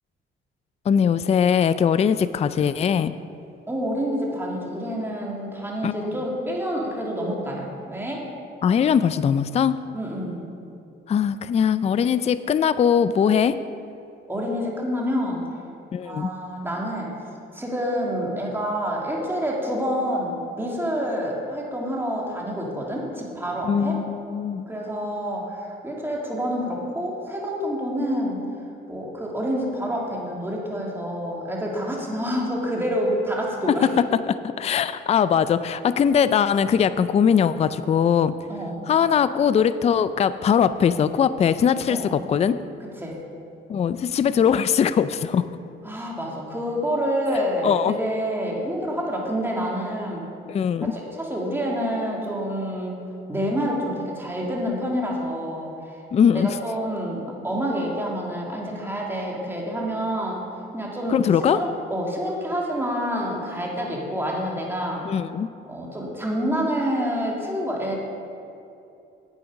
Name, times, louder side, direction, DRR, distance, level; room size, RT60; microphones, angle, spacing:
voice 1, 0.9-3.1 5.8-5.9 8.6-9.8 11.1-13.6 15.9-16.3 23.6-24.7 34.0-38.3 38.9-42.6 43.7-45.5 47.6-48.0 50.5-50.9 56.1-56.6 61.1-61.6 65.1-65.5, left 7 dB, 35° left, 14 dB, 0.4 m, -21 dB
voice 2, 3.7-8.2 9.9-10.4 14.3-15.4 16.0-17.1 17.5-24.0 24.7-28.4 28.9-33.9 38.5-38.9 41.9-42.2 43.0-43.2 45.8-50.2 50.8-53.0 53.3-56.0 56.3-60.4 60.7-61.2 61.4-65.1 65.7-68.0, equal, 10° right, -2 dB, 2.3 m, -28 dB
8.9 x 8.5 x 5.3 m, 2.7 s
cardioid pair, 90°, 20 cm